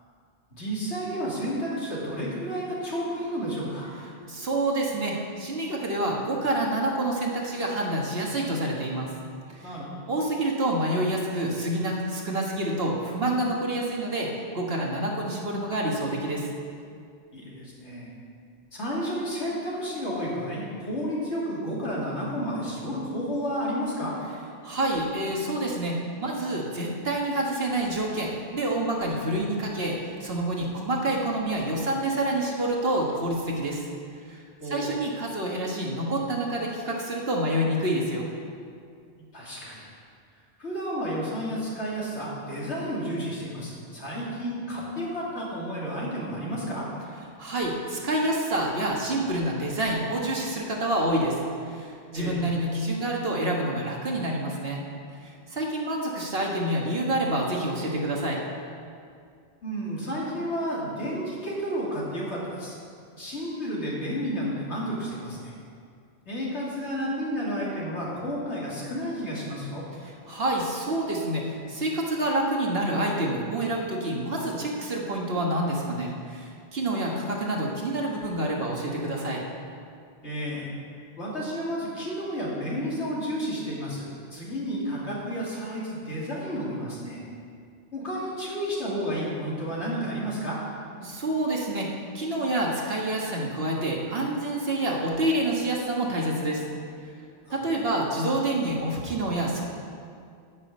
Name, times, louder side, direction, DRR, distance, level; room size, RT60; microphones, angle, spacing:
voice 1, 0.5-3.9 9.6-9.9 17.3-18.1 18.7-24.2 34.6-35.0 39.3-39.9 40.6-46.9 52.1-52.4 59.6-62.8 63.1-65.5 66.3-69.8 80.2-80.7 81.2-87.2 87.9-90.6 97.5-97.6, equal, 70° left, -6 dB, 3.0 m, -31 dB
voice 2, 4.3-9.1 9.5-9.6 10.1-16.5 24.6-33.9 34.3-38.2 47.4-51.4 51.7-54.8 55.2-58.4 70.0-79.4 91.0-96.6 97.5-99.7, right 1 dB, 55° right, -1 dB, 1.7 m, -28 dB
10.0 x 6.2 x 8.4 m, 2.3 s
omnidirectional pair, 1.2 m